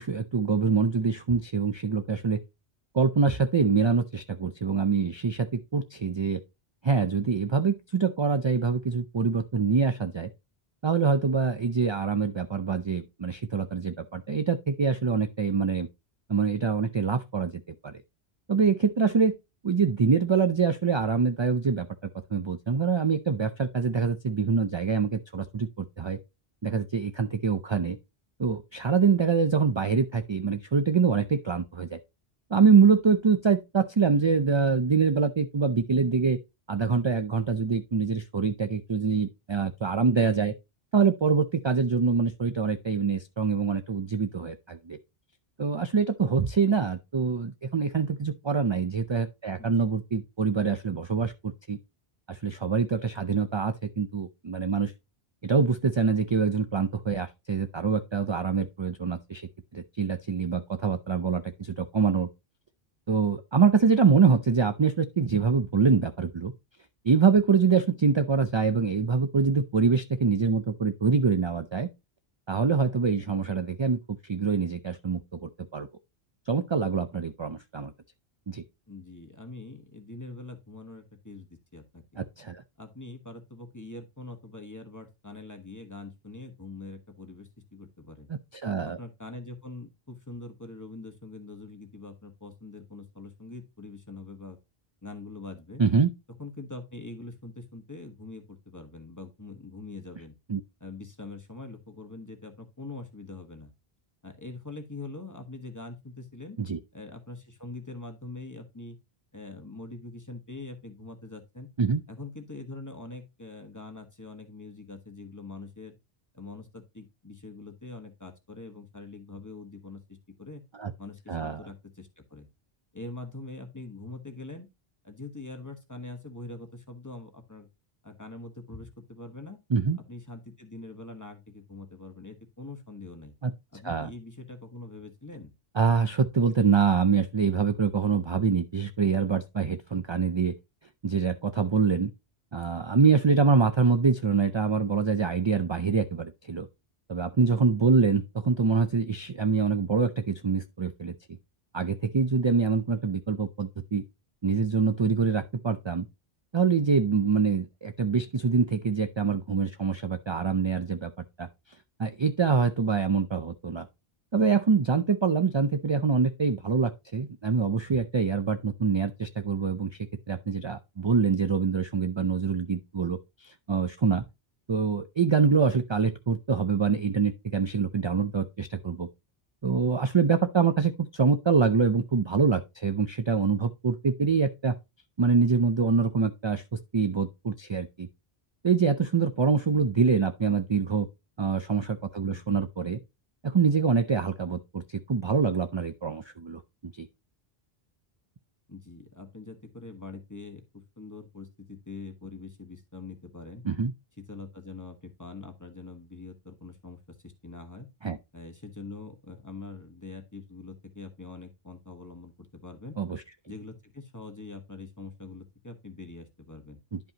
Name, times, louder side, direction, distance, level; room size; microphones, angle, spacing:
voice 1, 0.0-2.4 2.9-6.4 6.8-10.3 10.8-15.9 16.3-17.5 17.8-17.9 18.5-19.3 19.6-21.9 22.3-26.2 26.6-28.0 28.4-32.0 32.5-36.4 36.7-40.5 40.9-45.0 45.6-51.8 52.3-54.9 55.4-62.3 63.1-66.5 67.0-71.9 72.5-75.9 76.5-77.9 78.5-78.6 82.2-82.6 88.3-89.0 95.8-96.1 100.5-100.6 106.6-106.8 111.8-112.0 120.8-120.9 121.3-121.6 129.7-130.0 133.4-133.5 133.8-134.1 135.8-140.5 141.0-142.1 142.5-146.7 147.1-151.1 151.7-154.0 154.4-156.1 156.5-161.1 161.4-161.5 162.0-163.9 164.3-169.9 170.3-174.2 174.7-179.1 179.6-184.8 185.2-188.1 188.6-191.1 191.4-193.0 193.4-197.1 203.6-203.9 208.0-208.2 213.0-213.2 216.9-217.0, right 5 dB, 40° right, 0.4 m, -25 dB
voice 2, 78.9-82.2 82.8-88.3 88.8-94.6 95.0-95.8 96.4-100.3 100.8-103.7 104.2-106.6 106.9-109.0 109.3-111.7 112.1-115.9 116.3-120.6 121.0-122.5 122.9-124.7 125.0-127.7 128.0-129.6 130.1-133.3 133.7-135.5 192.3-192.6 198.7-203.6 204.2-207.9 208.3-213.0 213.5-216.8, left 3 dB, 20° left, 1.2 m, -43 dB
11.0 x 5.3 x 2.9 m
omnidirectional pair, 1.1 m